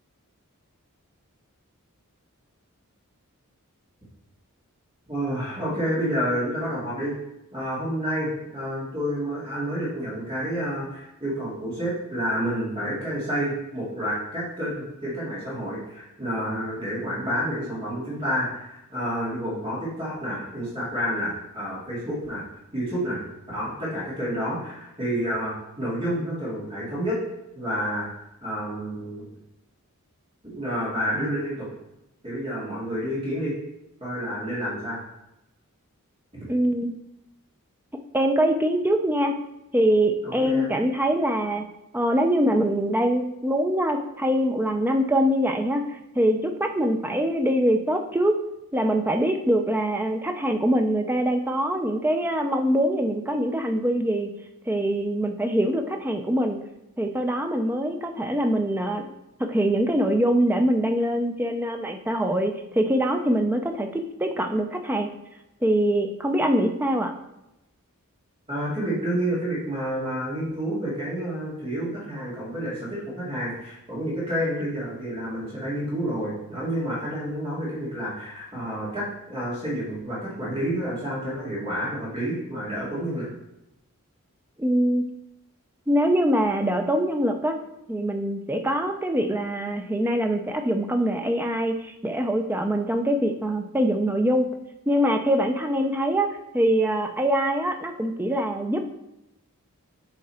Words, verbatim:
Ờ, ok, bây giờ chúng ta bắt đầu họp đi. Ờ, hôm nay ờ, tôi mới, anh mới được nhận cái ờ, yêu cầu của sếp là mình phải cái xây một loạt các kênh trên các mạng xã hội ờ, để quảng bá những cái sản phẩm của chúng ta. Ờ, gồm có TikTok nè, Instagram nè, ờ, Facebook nè, YouTube nè, đó tất cả các kênh đó thì ờ, nội dung nó cần phải thống nhất và ờ, ờ, và đưa lên liên tục. Thì bây giờ mọi người đi ý kiến đi, coi là nên làm sao. Ừ, em có ý kiến trước nha. Thì em Ok. cảm thấy là ờ, nếu như mà mình đang muốn ờ, thay một lần năm kênh như vậy á, thì trước mắt mình phải đi research trước, là mình phải biết được là khách hàng của mình, người ta đang có những cái ờ, mong muốn và những có những cái hành vi gì, thì mình phải hiểu được khách hàng của mình, thì sau đó mình mới có thể là mình ờ, thực hiện những cái nội dung để mình đăng lên trên ờ, mạng xã hội, thì khi đó thì mình mới có thể tiếp tiếp cận được khách hàng. Thì không biết anh nghĩ sao ạ? À, cái việc đương nhiên là cái việc mà mà nghiên cứu về cái ờ, thị hiếu khách hàng cộng với lại sở thích của khách hàng cũng những cái trend bây giờ thì là mình sẽ phải nghiên cứu rồi đó, nhưng mà anh đang muốn nói về cái việc là ờ, cách ờ, xây dựng và cách quản lý nó làm sao cho nó hiệu quả và hợp lý mà đỡ tốn nhân lực. Ừm, Nếu như mà đỡ tốn nhân lực á, thì mình sẽ có cái việc là hiện nay là mình sẽ áp dụng công nghệ A I để hỗ trợ mình trong cái việc ờ, xây dựng nội dung. Nhưng mà theo bản thân em thấy á, thì ờ, A I á, nó cũng chỉ là giúp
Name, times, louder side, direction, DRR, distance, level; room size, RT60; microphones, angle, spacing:
voice 1, 5.1-7.1 7.5-22.4 22.7-27.2 27.5-28.1 28.4-29.2 30.4-31.7 32.2-33.5 34.0-35.0 40.2-40.7 68.5-83.3, equal, 25° right, -8 dB, 2.2 m, -29 dB
voice 2, 36.5-37.0 38.1-39.4 39.7-41.6 41.9-48.4 48.7-54.3 54.7-56.6 57.0-59.0 59.4-65.1 65.6-67.1 84.6-85.1 85.9-87.6 87.9-94.5 94.9-98.9, equal, 10° right, 5 dB, 0.5 m, -23 dB
7.4 x 3.8 x 4.3 m, 0.90 s
head